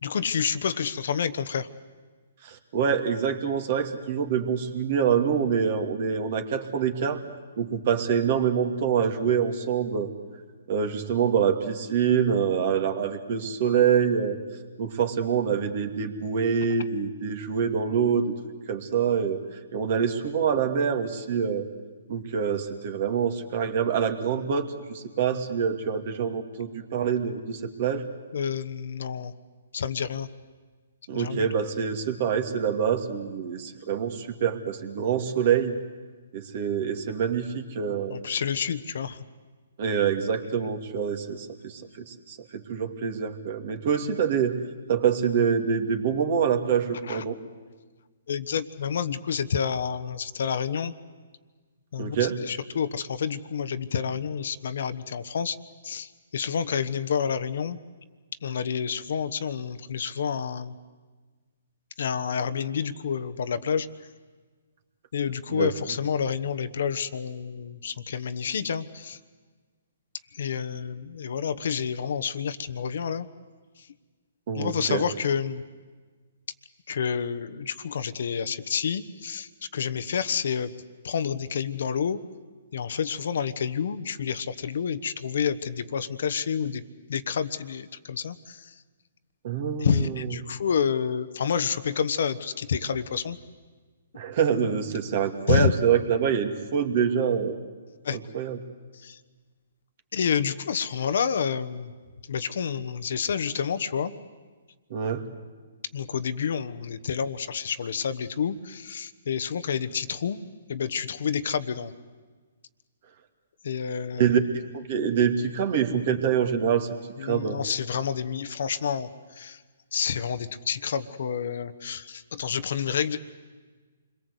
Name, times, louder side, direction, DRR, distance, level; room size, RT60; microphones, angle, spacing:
voice 1, 0.0-1.7 28.3-29.3 29.7-30.3 31.1-31.5 38.1-39.2 47.1-47.2 48.3-50.9 51.9-55.6 55.8-57.8 58.4-60.8 62.0-63.9 65.1-69.2 70.4-73.3 74.5-75.6 76.9-80.7 81.0-82.2 82.7-86.8 87.1-88.7 89.8-93.4 95.5-95.7 98.0-98.2 98.9-99.2 100.1-101.9 102.3-104.1 105.9-110.4 110.7-111.9 113.6-114.3 117.2-119.6 119.9-123.2, left 7 dB, 65° left, 12 dB, 1.2 m, -29 dB
voice 2, 2.4-7.2 7.6-10.1 10.7-14.4 14.8-18.3 18.7-21.7 22.1-28.1 31.1-35.7 36.3-38.2 39.8-44.6 44.9-47.3 52.0-52.4 65.5-65.7 74.5-75.0 89.4-90.3 94.1-97.6 98.1-98.6 104.9-105.2 114.2-114.4 114.7-116.9 117.2-117.6, right 7 dB, 50° right, 6 dB, 2.5 m, -26 dB
28.0 x 22.0 x 8.2 m, 1.4 s
hypercardioid pair, 135°, 0 cm